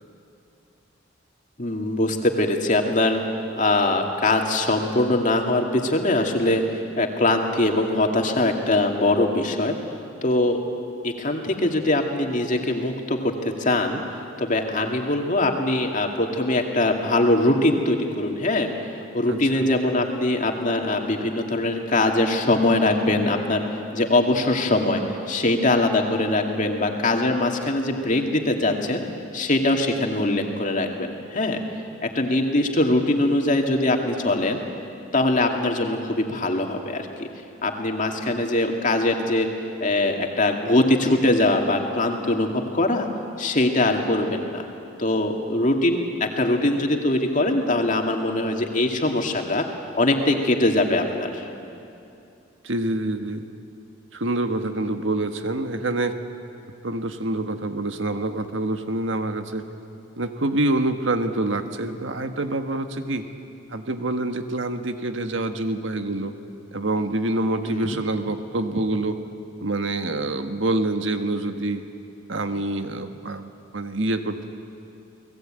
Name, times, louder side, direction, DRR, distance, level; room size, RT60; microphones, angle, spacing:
voice 1, 1.6-3.2 3.5-6.6 7.0-9.7 10.2-10.6 11.0-14.0 14.4-18.7 19.1-23.6 23.9-25.0 25.3-29.1 29.3-31.6 32.0-34.6 35.1-37.3 37.6-39.5 39.8-43.1 43.4-44.6 45.0-49.6 49.9-51.5 67.7-68.0, left 2 dB, 40° left, 3 dB, 2.3 m, -22 dB
voice 2, 19.3-19.7 52.6-53.4 54.1-56.2 56.8-59.7 60.2-63.3 63.7-66.3 66.7-69.2 69.6-71.8 72.3-74.4, right 2 dB, 75° right, 7 dB, 1.5 m, -26 dB
29.5 x 19.5 x 8.9 m, 2.7 s
head